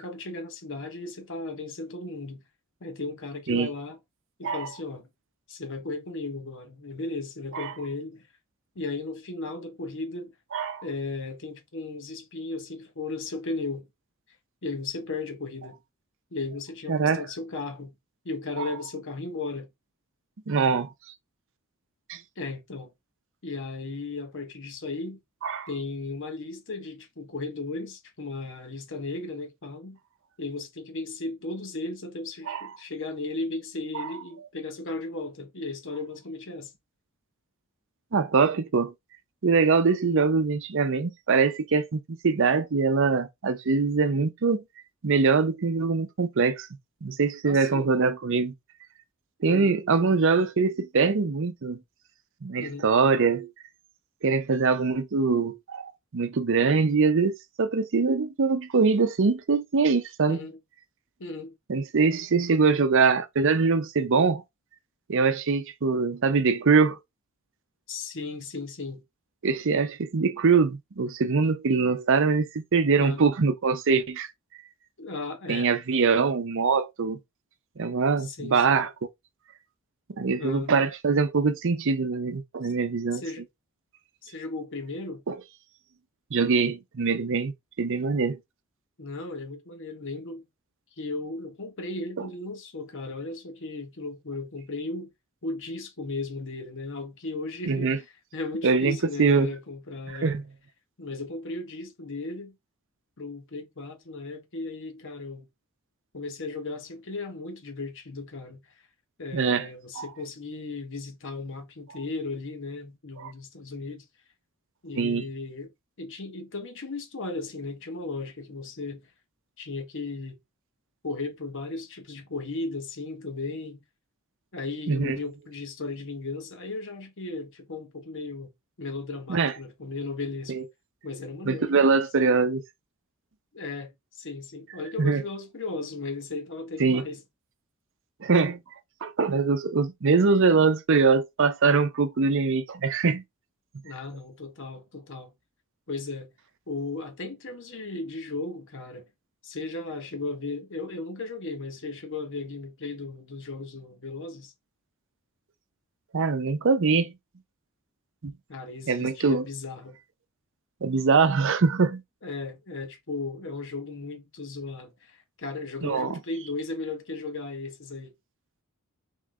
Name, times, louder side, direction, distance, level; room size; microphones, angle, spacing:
voice 1, 0.0-2.4 2.8-4.0 4.4-5.1 5.5-8.2 8.7-10.3 10.8-13.9 14.6-15.8 16.3-17.9 18.2-19.7 22.4-22.9 23.4-25.2 25.7-30.0 30.4-36.7 40.1-40.3 47.4-47.9 49.4-49.8 52.6-52.9 60.3-60.6 61.2-61.5 67.9-69.0 73.0-73.2 75.0-75.7 78.2-78.9 80.4-80.7 83.1-83.4 84.2-85.2 89.0-90.4 91.0-95.1 95.4-98.0 98.3-100.4 101.0-102.5 103.2-105.5 106.1-108.6 109.2-114.0 114.8-115.7 116.0-119.1 119.6-120.4 121.0-123.8 124.5-128.5 128.8-130.6 131.0-132.0 133.5-137.2 143.8-145.3 145.9-146.3 146.7-149.0 149.4-154.5 158.5-160.0 162.2-168.1, left 3 dB, 60° left, 1.1 m, -36 dB
voice 2, 10.5-10.8 16.9-17.2 20.5-20.9 22.1-22.2 25.4-25.7 32.5-32.7 34.0-34.1 38.1-38.9 39.4-44.6 45.0-46.7 47.0-48.5 49.4-51.8 52.4-53.5 54.2-60.4 61.7-64.4 65.1-67.0 69.4-74.3 75.5-77.2 77.8-78.9 80.2-83.2 85.3-85.4 86.3-87.5 87.8-88.4 92.2-92.3 97.7-98.0 98.6-99.5 100.2-100.4 109.3-109.7 109.9-110.1 113.2-113.3 115.0-115.2 124.9-125.2 129.3-129.5 130.5-130.6 131.4-132.6 135.0-135.2 136.8-137.0 138.2-138.6 139.0-143.2 156.1-157.1 158.2-158.3 158.9-159.4 160.8-162.0 165.8-166.2, right 4 dB, 60° right, 0.6 m, -23 dB
3.7 x 3.2 x 3.6 m
head